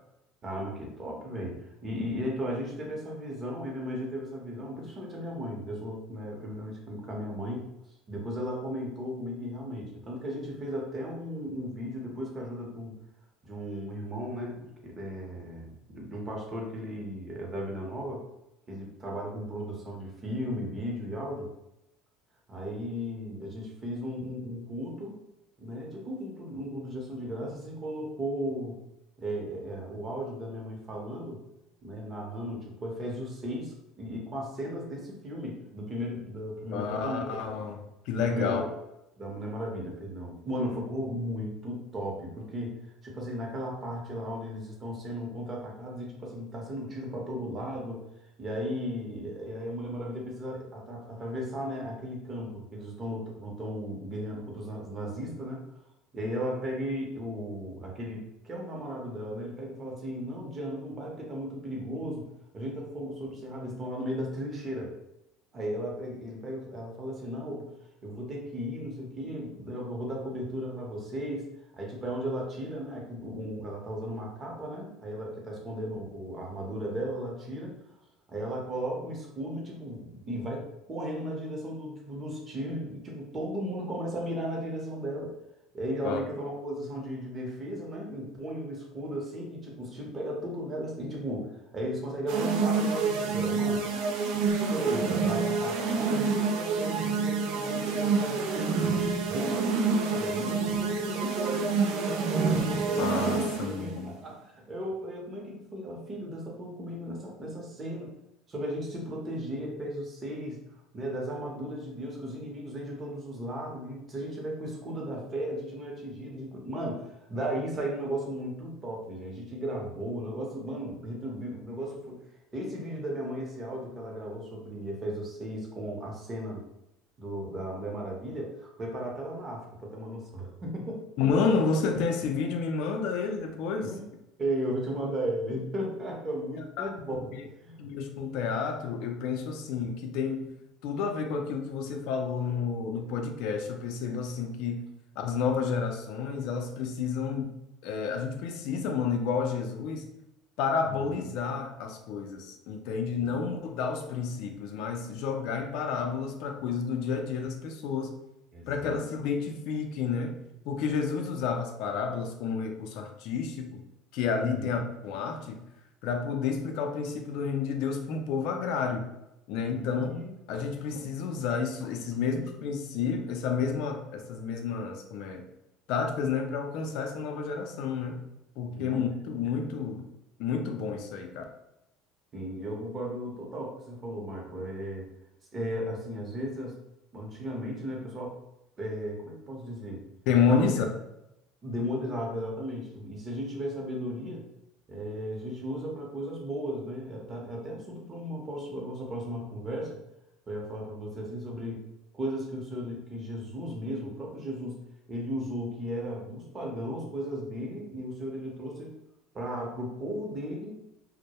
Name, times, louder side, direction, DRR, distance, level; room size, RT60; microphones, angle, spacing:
voice 1, 0.4-7.7 8.1-12.9 13.4-18.3 18.7-21.5 22.5-25.1 25.6-28.8 29.2-31.4 31.8-37.3 38.2-38.7 39.2-42.8 43.0-48.0 48.4-55.6 56.1-62.3 62.5-64.9 65.5-67.7 68.0-71.5 71.7-77.7 78.3-85.4 85.7-93.9 94.3-98.8 99.3-108.1 108.5-110.6 110.9-122.2 122.5-126.6 127.2-131.0 133.8-134.1 134.4-137.9 150.8-151.2 153.2-153.3 158.5-158.9 164.4-164.9 169.7-170.3 170.6-170.7 178.6-178.9 182.3-185.1 185.5-186.7 187.1-188.4 188.8-190.0 190.5-190.7 191.6-194.4 194.9-200.0 200.5-201.8 202.1-204.8 205.1-209.0 209.3-210.8, equal, 30° right, -1 dB, 0.7 m, -36 dB
voice 2, 36.7-37.8 38.1-38.6 86.0-86.2 103.0-104.1 131.2-133.9 136.8-136.9 137.3-137.4 137.8-140.5 140.8-144.8 145.2-147.6 147.8-150.1 150.6-158.1 158.7-160.4 160.7-163.8 164.1-165.6 166.0-169.1 169.5-170.1 170.5-175.4 175.9-178.2 178.6-180.1 180.4-181.4 190.3-190.9, left 5 dB, 70° left, 5 dB, 0.4 m, -30 dB
sound 1, 92.3-103.8, right 4 dB, 70° right, 0.3 m, -28 dB
2.1 x 2.0 x 2.8 m, 0.87 s
supercardioid pair, 110°, 0 cm